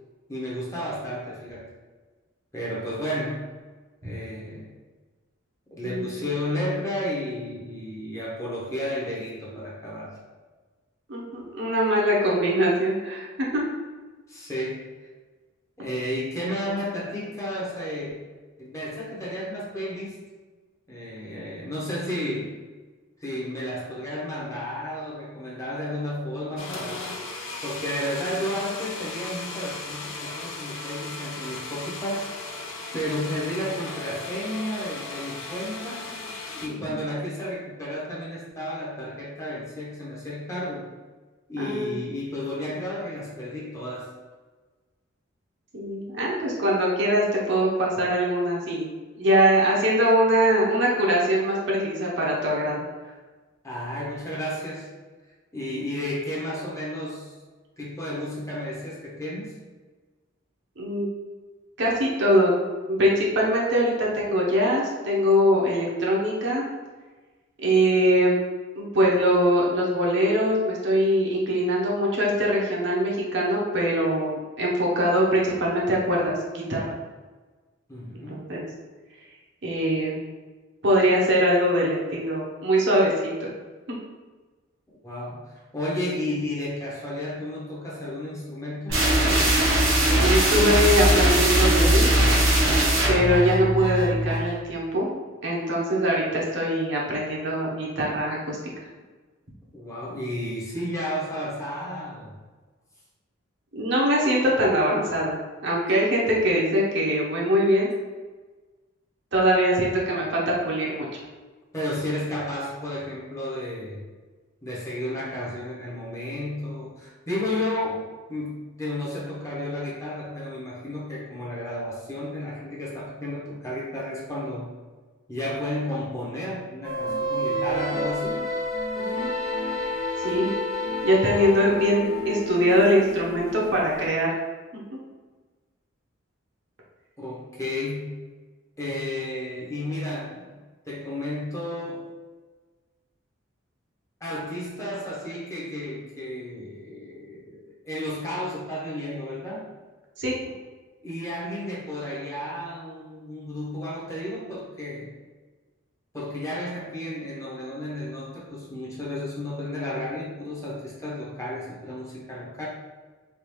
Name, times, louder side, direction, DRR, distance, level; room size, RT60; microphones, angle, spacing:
voice 1, 0.3-1.7 2.5-3.5 4.0-4.7 5.7-10.2 14.3-14.9 15.8-18.1 18.6-20.2 20.9-22.6 23.2-27.1 27.6-32.2 32.9-36.1 36.5-40.9 41.5-44.1 53.6-54.9 55.5-57.3 57.8-59.6 77.9-78.5 85.0-89.0 99.7-102.3 111.7-114.0 114.6-124.7 125.3-128.4 137.2-138.2 138.8-140.5 140.9-142.1 144.2-149.7 151.0-155.1 156.1-162.7, left 1 dB, 15° left, -6 dB, 0.7 m, -32 dB
voice 2, 5.8-6.2 11.1-13.3 36.7-37.0 41.6-41.9 45.7-48.9 49.2-52.9 60.8-61.1 61.8-62.6 62.9-66.6 67.6-68.3 68.7-76.9 78.3-78.6 79.6-80.2 80.8-83.5 90.2-92.2 93.1-98.6 103.7-107.9 109.3-111.1 128.9-129.3 129.8-129.9 130.2-130.5 131.0-134.3 150.2-150.3, equal, 60° right, -4 dB, 0.8 m, -22 dB
sound 1, 26.6-36.7, left 3 dB, 75° left, 0.5 m, -36 dB
sound 2, 88.9-94.5, right 1 dB, 85° right, 1.1 m, -20 dB
sound 3, 126.8-134.1, left 1 dB, 50° left, 0.8 m, -30 dB
3.4 x 2.4 x 3.0 m, 1.3 s
head